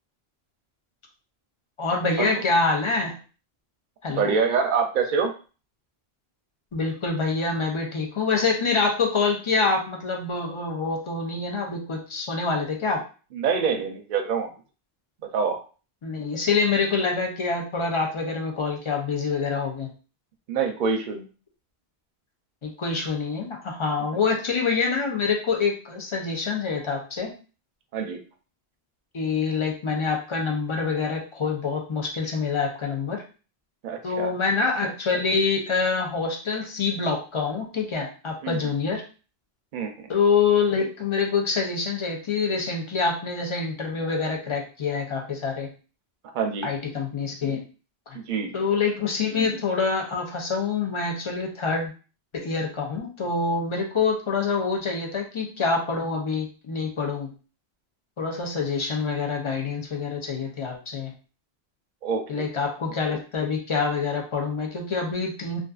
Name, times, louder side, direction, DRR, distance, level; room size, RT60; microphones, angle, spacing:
voice 1, 1.8-3.2 4.0-4.3 6.7-13.0 16.0-19.9 22.6-27.3 29.1-33.2 34.0-39.0 40.1-45.7 46.6-47.6 48.1-48.2 48.5-51.9 52.3-57.3 58.2-61.1 62.3-65.6, left 4 dB, 40° left, 1 dB, 0.4 m, -26 dB
voice 2, 4.2-5.3 13.3-14.5 15.3-15.6 20.5-21.3 27.9-28.2 33.8-34.3 38.4-38.7 39.7-40.1 46.3-46.7 48.1-48.6 62.0-62.5, right 5 dB, 60° right, 5 dB, 0.6 m, -26 dB
2.4 x 2.4 x 2.3 m, 0.36 s
omnidirectional pair, 1.1 m